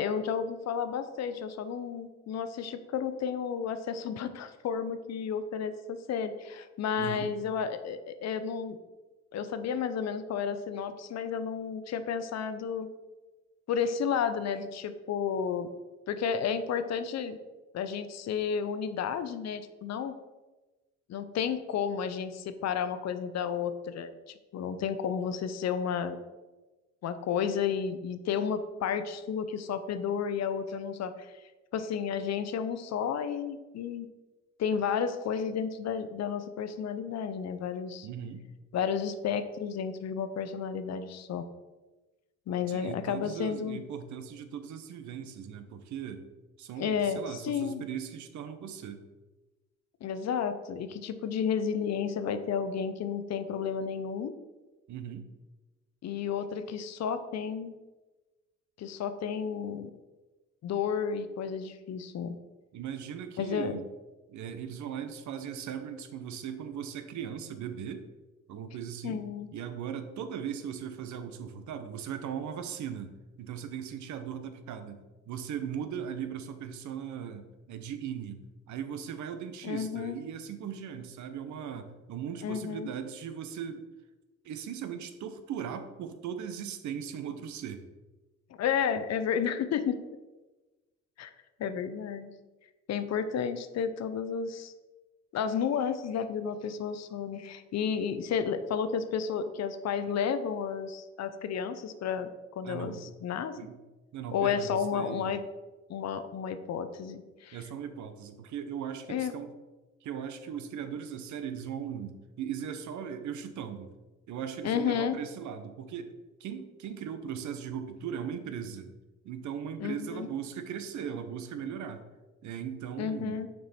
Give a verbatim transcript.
Eu já ouvi falar bastante, eu só não, não assisti porque eu não tenho acesso à plataforma que oferece essa série. Aham. Mas eu, a- é- é- eu não, eu sabia mais ou menos qual era a sinopse, mas eu não tinha pensado por esse lado, né? Do tipo, porque é importante a gente ser unidade, né? Tipo, não, não tem como a gente separar uma coisa da outra. Tipo, não tem como você ser uma uma coisa e, e ter uma parte sua que sofre dor e a outra não sofre. Tipo assim, a gente é um só e, e tem várias coisas dentro da, da nossa personalidade, né? Vários, Uhum. vários espectros dentro de uma personalidade só. Mas a- Sim, e acaba todas as, e a sendo. importância de todas as vivências, né? Porque são, sei É, lá, são suas sim, experiências que te tornam você. exato. E que tipo de resiliência vai ter alguém que não tem problema nenhum Uhum. e outra que só tem, que só tem dor e coisa difícil, né? Imagina Mas eu, que é, eles vão lá e eles fazem a Severance com você quando você é criança, bebê, alguma coisa assim. hum, E agora, toda vez que você vai fazer algo desconfortável, você vai tomar uma vacina. Então você tem que sentir a dor da picada. Você muda ali para sua persona é, de Ine. Aí você vai ao dentista uhum, e assim por diante, sabe? É uma, é um mundo de uhum. possibilidades de você essencialmente torturar por toda a existência um outro ser. É, é verdade, é verdade. É importante ter todas as, as nuances da vida de uma pessoa só, né? E, e você le- falou que as pessoas, que os pais levam as, as crianças para quando Ah, não. elas nascem? Não, não, Ou é pera, só isso uma, uma, daí. uma, uma hipótese? É só uma hipótese, porque eu acho que eles É, estão, que eu acho que os criadores da série eles vão, e isso é só eu chutando. Eu acho que eles vão levar para uhum, esse lado, porque quem, quem criou o processo de ruptura é uma empresa. Então, uma empresa ela uhum, busca crescer, ela busca melhorar. É, então, uhum.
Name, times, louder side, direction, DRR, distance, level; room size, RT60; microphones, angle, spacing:
voice 1, 0.0-8.8 9.3-12.9 13.7-15.7 16.1-17.4 17.7-20.1 21.1-26.2 27.0-31.3 31.7-34.1 34.6-38.1 38.7-41.5 42.5-43.8 46.8-47.8 50.0-54.4 56.0-57.7 58.8-59.9 60.6-62.3 63.4-63.8 69.0-69.5 79.6-80.2 82.4-82.9 88.5-90.0 91.2-91.3 91.6-92.3 92.9-94.7 95.3-103.6 104.3-105.4 105.9-107.6 109.1-109.3 114.6-115.2 119.8-120.3 123.0-123.5, left 7 dB, 60° left, 11 dB, 0.6 m, -32 dB
voice 2, 7.0-7.3 38.0-38.4 42.7-46.2 46.6-49.0 54.9-55.3 62.7-63.8 64.3-68.1 68.5-69.2 69.5-78.4 78.7-83.9 84.4-87.8 102.6-103.0 103.6-103.8 104.1-105.4 107.5-109.5 110.0-113.9 114.3-118.9 119.2-122.1 122.4-123.4, right 8 dB, 75° right, 9 dB, 0.7 m, -38 dB
6.1 x 4.6 x 4.2 m, 1.2 s
cardioid pair, 90°, 30 cm